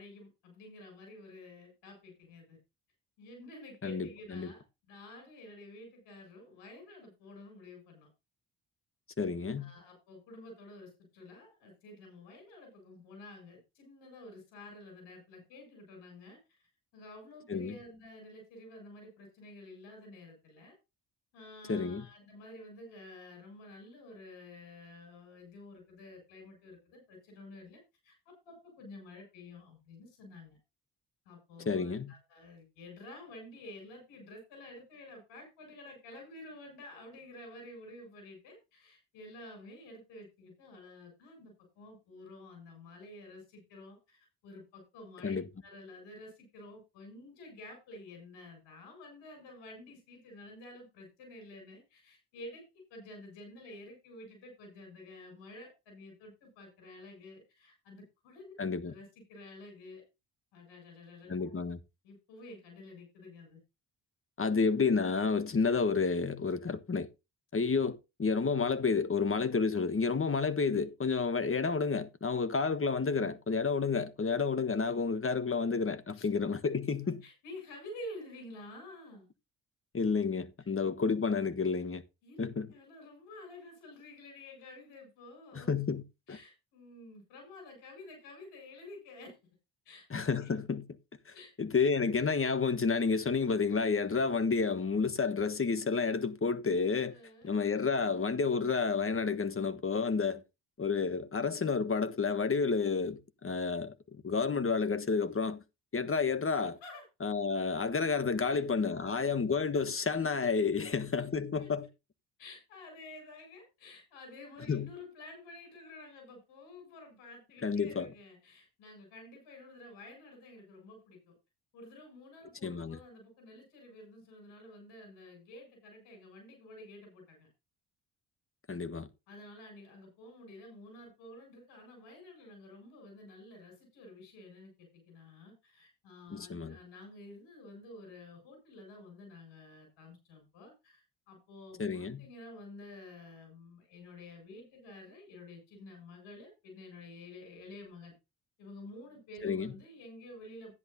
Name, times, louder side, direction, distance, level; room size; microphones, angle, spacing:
voice 1, 0.0-2.6 3.2-8.1 9.6-20.7 21.3-30.6 31.3-45.4 45.6-58.6 58.8-60.0 60.5-61.5 62.0-63.6 76.2-76.3 77.2-79.3 82.2-85.7 86.3-89.4 89.8-90.5 91.3-91.5 97.1-97.5 106.8-107.0 108.4-109.4 110.7-111.0 111.6-111.7 112.4-121.3 121.7-127.5 129.3-148.1 148.6-150.8, left 2 dB, 80° left, 7.7 m, -51 dB
voice 2, 3.8-4.5 9.2-9.7 17.5-17.8 21.7-22.0 31.6-32.1 45.2-45.5 58.6-58.9 61.3-61.8 64.4-67.1 67.5-77.2 79.9-82.0 82.4-82.7 85.5-86.0 86.3-86.4 90.1-90.8 91.6-97.2 97.4-100.4 100.8-105.6 105.9-106.8 107.2-111.9 114.7-114.9 117.6-118.1 122.6-123.0 128.7-129.1 136.3-136.8 141.8-142.3 149.4-149.7, left 5 dB, 30° left, 1.5 m, -30 dB
14.0 x 10.5 x 2.8 m
hypercardioid pair, 50°, 43 cm